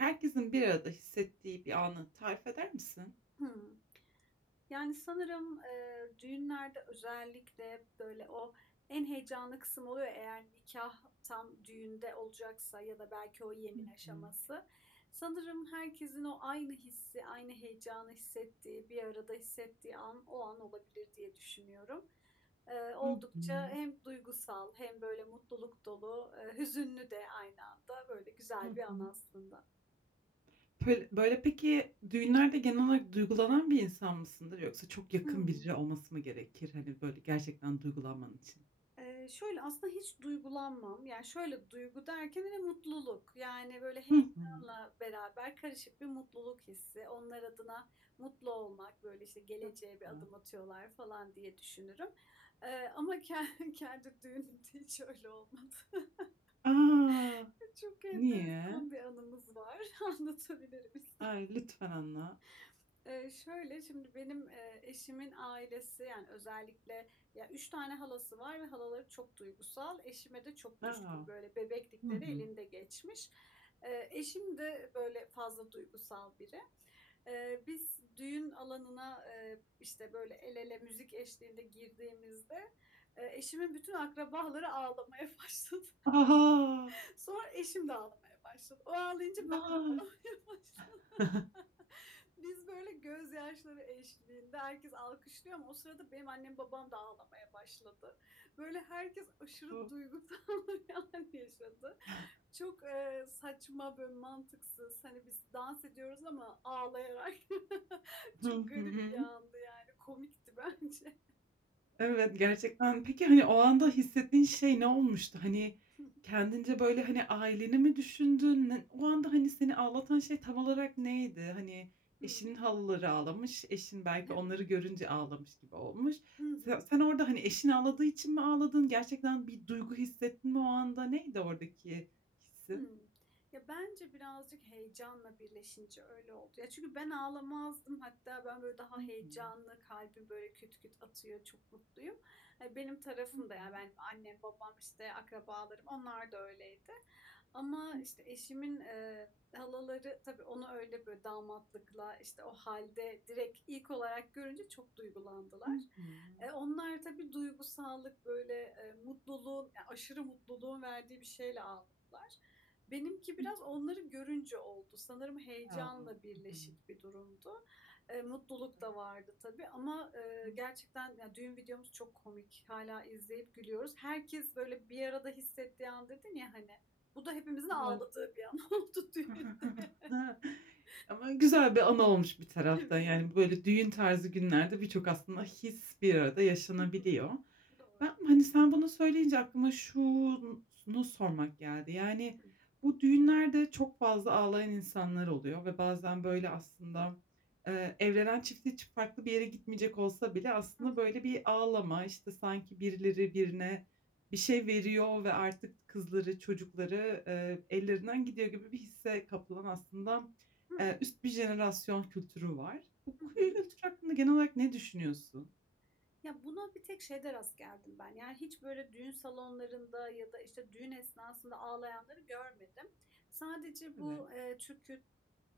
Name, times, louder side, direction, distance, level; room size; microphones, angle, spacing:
voice 1, 0.0-3.1 13.8-14.3 23.0-23.7 28.6-29.1 30.8-38.4 44.1-44.5 50.1-50.3 56.6-57.5 58.1-58.8 61.2-62.3 70.8-71.3 72.0-72.4 86.1-86.9 89.5-90.0 90.8-90.9 91.2-91.4 99.7-99.9 102.1-102.2 108.4-109.2 112.0-115.7 116.3-121.8 122.2-125.4 125.7-126.2 126.7-131.6 131.8-132.0 132.7-132.8 139.0-139.1 155.7-156.4 165.7-165.9 166.6-166.7 170.4-170.6 177.8-178.0 179.4-179.7 180.1-180.6 181.1-185.7 186.0-187.4 188.0-190.6 190.9-192.3 192.8-197.1 197.6-198.6 199.0-202.2 202.4-203.8 204.3-205.5 205.9-209.2 209.5-210.3 210.8-212.8 213.4-213.6 214.0-215.5 224.1-224.2, right 2 dB, 45° right, 0.4 m, -33 dB
voice 2, 3.4-3.8 4.7-8.6 8.9-11.0 11.3-20.7 20.9-22.0 22.7-29.6 35.2-35.7 39.0-47.8 48.2-56.3 57.1-60.8 61.2-61.3 62.4-62.7 63.0-69.0 69.4-71.8 72.1-85.8 86.9-90.6 90.9-91.2 91.9-104.4 104.8-111.1 116.0-116.1 122.2-122.5 124.2-124.5 126.4-126.7 132.7-133.1 133.5-140.7 141.1-141.4 142.0-149.3 149.5-151.6 151.9-154.6 155.0-161.8 162.1-176.8 177.2-180.1 180.9-181.1 182.7-183.0 186.8-187.1 187.8-188.0 192.4-192.5 200.8-201.2 210.7-210.9 213.2-213.6 216.2-225.0, equal, ahead, 0.6 m, -47 dB
3.4 x 2.2 x 2.5 m
head